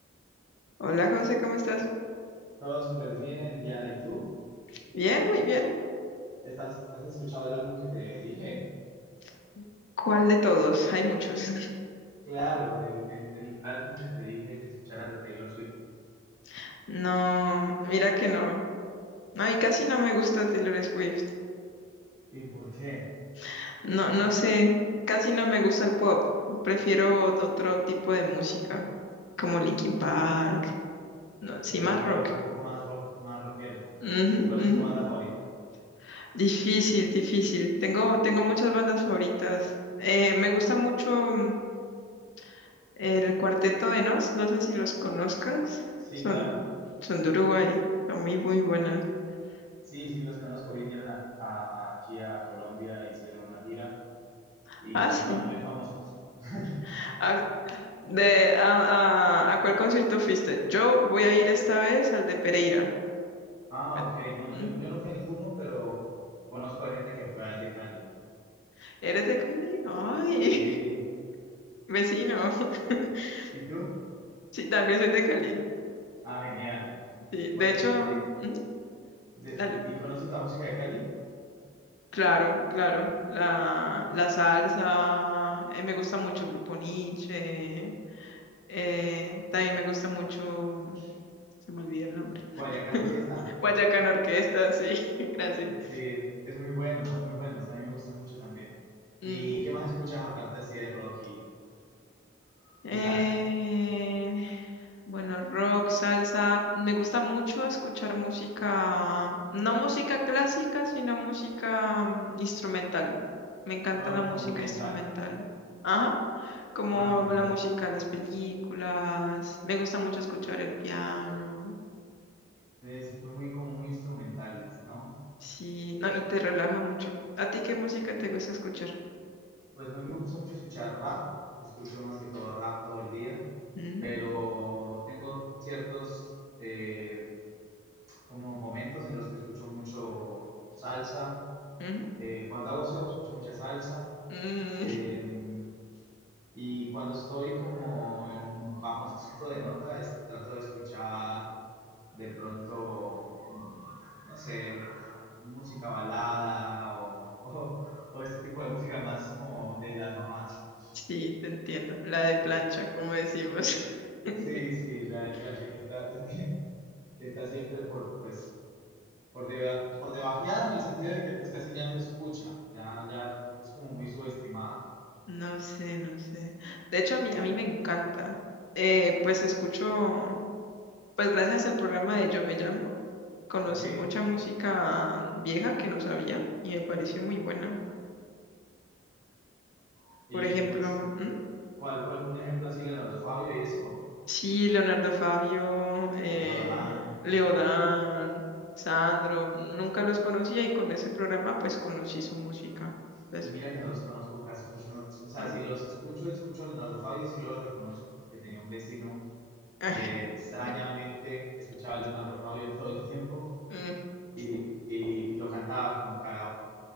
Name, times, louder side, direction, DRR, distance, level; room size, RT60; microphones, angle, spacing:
voice 1, 0.8-1.9 4.9-5.7 9.6-9.7 10.0-11.7 16.5-18.7 19.3-21.2 23.4-28.9 29.4-30.7 31.4-32.2 34.0-34.9 36.0-39.7 40.0-41.6 42.4-42.7 43.0-45.8 46.2-46.5 47.0-47.8 48.1-49.0 54.7-55.5 56.9-62.9 64.5-64.8 68.8-70.8 71.9-73.5 74.5-75.6 77.3-78.7 79.6-79.8 82.1-88.4 88.7-91.0 91.7-92.4 92.9-93.1 93.6-95.8 99.2-99.5 102.8-104.7 105.1-113.2 113.7-115.4 115.8-121.8 125.4-128.9 133.8-134.3 141.8-142.1 144.3-145.0 160.9-164.0 164.2-164.5 175.3-178.4 178.8-180.5 181.2-182.9 183.5-187.8 190.3-191.4 194.3-196.9 197.2-198.4 198.8-202.9 203.3-203.5 205.4-205.6 209.8-210.1 213.7-214.0, left 2 dB, 65° left, 2 dB, 0.4 m, -28 dB
voice 2, 2.6-4.3 6.4-8.6 12.2-15.7 22.3-23.1 31.7-33.9 34.5-35.5 46.0-46.5 49.9-53.9 54.8-56.1 56.4-56.9 63.7-66.0 66.5-68.1 70.5-71.0 73.5-73.9 76.2-76.9 77.6-78.2 79.3-81.0 90.9-91.1 92.3-93.4 95.7-98.7 99.2-101.4 102.8-103.2 114.0-115.0 116.9-117.5 122.8-125.1 129.8-131.2 131.6-133.4 134.0-137.2 138.1-140.4 140.8-141.4 142.2-144.1 144.8-145.7 146.5-151.5 152.1-160.9 164.4-166.5 167.2-168.5 169.3-174.8 183.7-184.0 190.0-190.9 191.8-193.9 196.3-197.1 202.6-202.8 203.4-208.0 208.3-209.2 209.9-213.5 214.3-216.5, right 1 dB, 20° right, -9 dB, 1.3 m, -37 dB
4.2 x 2.7 x 4.5 m, 2.2 s
head